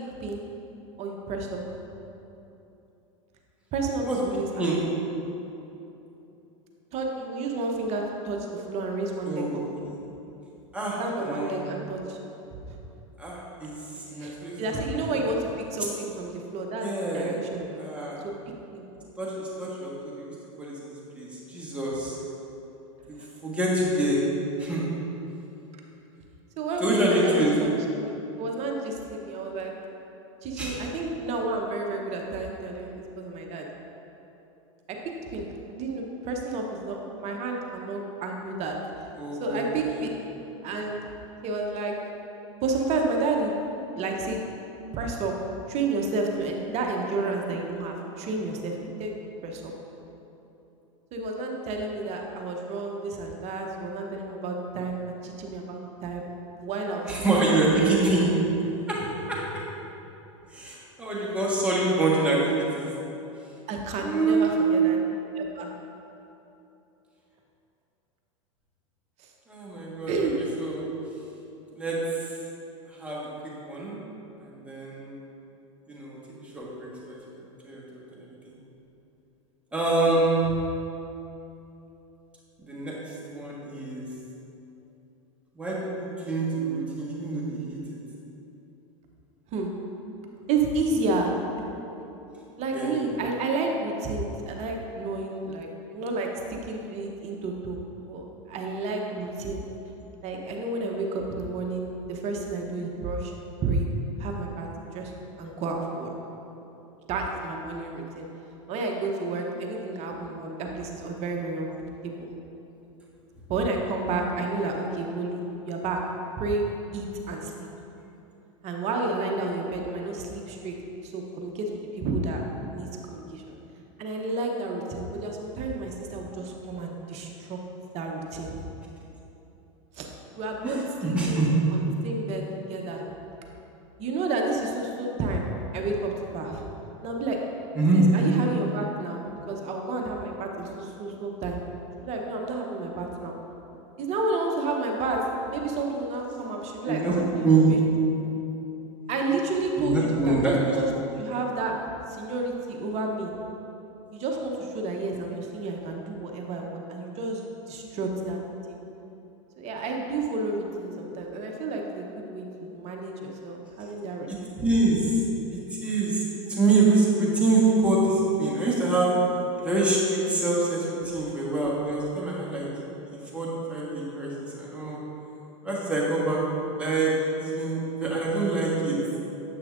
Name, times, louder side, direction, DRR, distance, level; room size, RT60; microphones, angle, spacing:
voice 1, 1.0-1.6 3.7-5.0 6.9-9.6 11.0-12.2 12.7-12.8 14.2-17.8 18.2-18.3 18.7-18.8 23.2-23.3 26.6-29.7 30.4-33.7 35.3-38.8 39.4-40.1 40.6-41.0 41.4-42.0 42.6-43.5 43.9-44.4 44.9-45.3 45.7-49.1 49.4-49.7 51.1-56.3 56.6-57.1 63.7-65.0 65.3-65.7 70.1-70.4 80.1-80.2 89.5-89.7 90.5-91.3 92.6-97.8 98.1-99.6 100.2-103.3 103.6-103.9 104.2-105.1 105.4-106.1 107.1-108.3 108.7-111.7 112.0-112.3 113.5-116.0 116.4-116.6 116.9-117.7 118.6-120.7 121.0-122.4 122.7-123.5 124.0-127.6 127.9-128.6 129.9-130.1 130.4-131.4 131.7-133.0 134.0-136.7 137.0-137.4 137.9-141.6 142.0-143.3 144.0-145.2 145.5-147.8 149.1-150.9 151.2-151.8 152.1-153.3 154.1-158.8 159.6-164.5, right 3 dB, 40° right, 1 dB, 0.8 m, -31 dB
voice 2, 9.3-9.9 10.7-11.6 13.2-14.8 16.8-17.3 17.8-18.2 19.2-20.9 21.1-22.2 23.1-24.2 24.6-24.8 26.8-27.5 30.6-30.7 39.2-39.7 57.1-58.3 58.9-59.6 60.5-62.9 64.0-64.7 69.5-70.1 70.6-70.9 71.7-72.3 72.9-73.3 73.6-74.0 74.4-75.1 75.9-76.2 76.4-77.2 77.6-78.6 79.7-80.5 82.6-84.1 85.5-88.0 92.7-92.9 130.6-131.5 137.7-138.0 146.8-147.1 147.4-147.6 149.8-150.7 164.6-165.2 165.7-166.2 166.5-169.1 169.6-172.7 173.1-175.0 175.6-176.4 176.8-179.0, right 2 dB, 5° right, -5 dB, 1.4 m, -26 dB
7.8 x 6.0 x 2.5 m, 3.0 s
hypercardioid pair, 105°, 17 cm